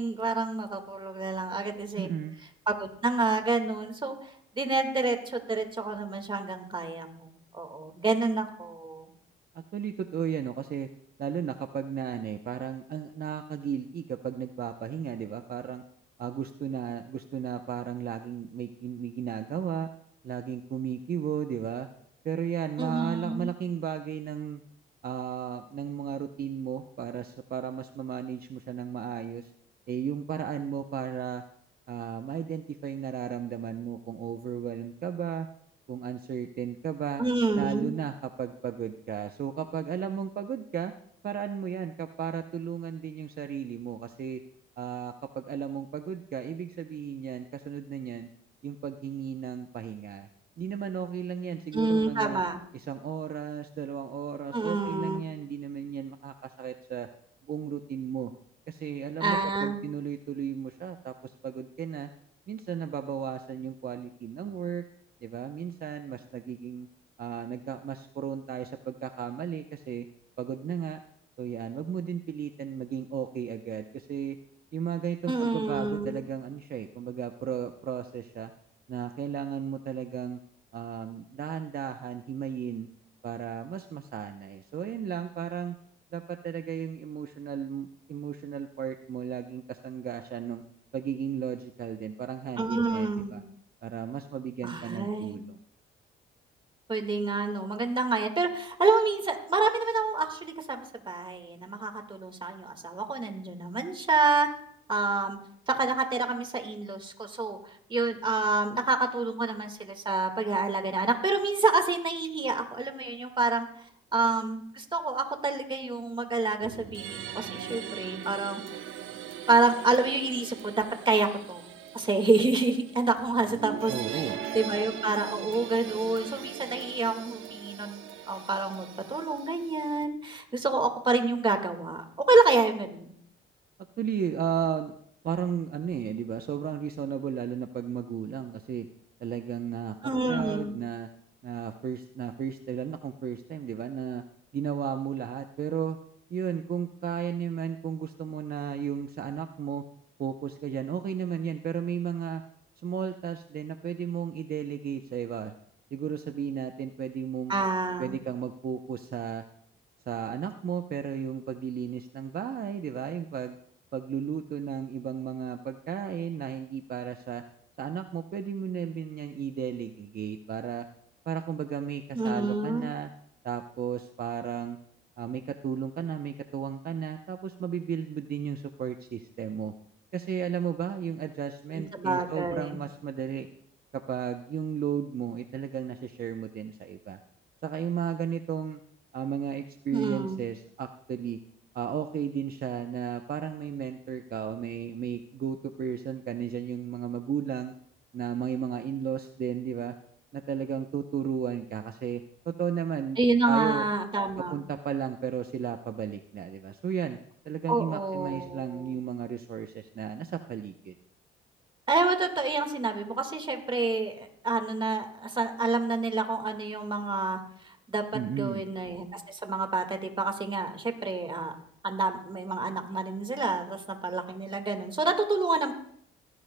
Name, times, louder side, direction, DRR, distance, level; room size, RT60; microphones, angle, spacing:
voice 1, 0.0-2.1 2.7-9.1 22.8-23.5 37.2-37.9 51.7-52.6 54.5-55.3 59.2-59.8 75.3-76.3 92.6-93.5 94.6-95.4 96.9-104.5 104.9-105.4 105.7-113.7 114.1-118.9 119.5-121.7 121.9-128.0 128.3-133.2 140.0-140.8 157.5-158.2 172.1-172.9 181.7-182.8 189.9-190.4 203.2-204.6 207.7-208.9 211.9-221.5 221.8-225.7, right 3 dB, 25° right, 6 dB, 1.8 m, -28 dB
voice 2, 1.9-2.4 9.5-10.9 11.2-15.8 16.2-19.9 20.2-21.9 22.2-24.6 25.0-29.5 29.9-31.4 31.9-35.5 35.9-37.2 37.5-40.9 41.2-44.4 44.8-48.3 48.6-50.3 50.6-52.4 52.7-57.1 57.5-58.3 58.7-62.1 62.5-64.8 65.2-66.9 67.2-70.1 70.4-71.0 71.4-74.4 74.7-78.5 78.9-80.4 80.7-82.9 83.2-85.8 86.1-90.6 90.9-93.4 93.8-95.6 123.9-124.4 134.0-135.0 135.2-138.9 139.2-141.1 141.4-144.2 144.5-146.0 146.3-149.8 150.2-152.4 152.8-155.5 155.9-157.6 158.0-159.4 160.1-163.6 163.9-167.4 167.8-170.9 171.3-173.1 173.4-174.8 175.2-179.7 180.1-183.5 183.9-187.2 187.6-188.8 189.1-191.4 191.7-197.7 198.1-199.9 200.3-203.2 203.4-203.8 204.4-207.2 207.5-211.0 218.1-218.7, right 8 dB, 50° right, 7 dB, 0.7 m, -34 dB
sound 1, 116.6-130.1, right 10 dB, 85° right, 0.9 m, -40 dB
18.0 x 16.0 x 2.2 m, 0.67 s
cardioid pair, 90°, 20 cm